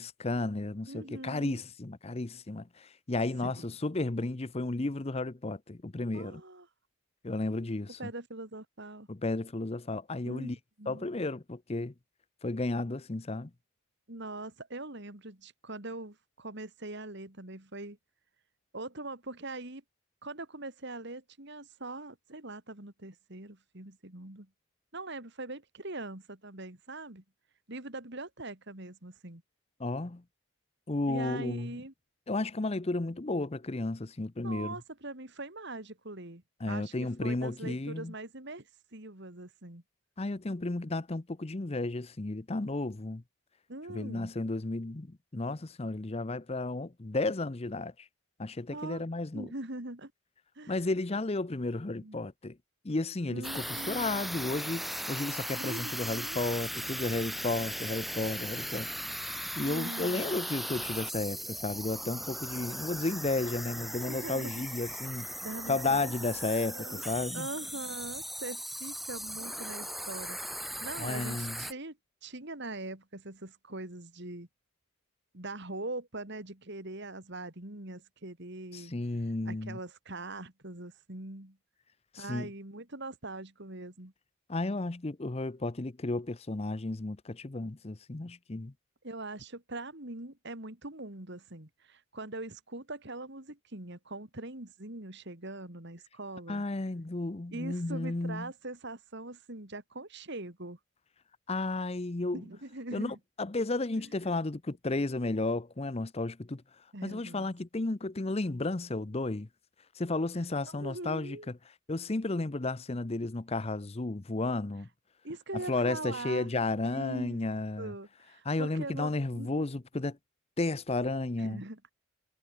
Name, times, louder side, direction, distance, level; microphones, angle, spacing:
voice 1, 0.0-6.4 7.2-8.0 9.1-10.6 10.9-11.9 12.4-13.5 29.8-30.2 30.9-31.8 32.3-34.8 36.6-38.1 40.2-43.2 43.9-48.1 48.4-49.5 50.7-52.6 52.8-58.9 59.6-65.3 65.7-67.5 71.0-71.6 78.7-79.8 82.1-82.5 84.5-88.7 96.5-98.5 101.5-102.4 102.9-106.6 107.0-109.5 110.0-111.6 111.9-114.9 115.5-117.9 118.5-120.2 120.6-121.6, left 2 dB, 30° left, 0.7 m, -33 dB
voice 2, 0.9-1.6 3.4-3.7 6.1-6.7 8.0-9.1 10.3-10.5 10.8-11.1 14.1-18.0 18.7-19.8 20.2-24.5 24.9-27.2 27.7-29.4 31.1-31.9 34.4-39.8 43.7-44.3 48.7-49.0 49.3-50.1 50.5-50.8 52.0-52.2 53.3-54.4 55.5-56.5 59.6-60.2 64.0-64.5 65.4-66.1 66.7-67.0 67.3-72.0 72.2-74.5 75.3-78.9 79.4-81.6 82.2-84.1 89.0-96.6 97.5-100.8 102.3-103.2 104.0-104.1 106.9-107.5 110.6-111.5 115.2-116.5 116.8-117.4 117.8-119.6 121.4-121.9, right 2 dB, 50° right, 2.9 m, -42 dB
sound 1, 53.4-71.7, equal, ahead, 2.4 m, -38 dB
head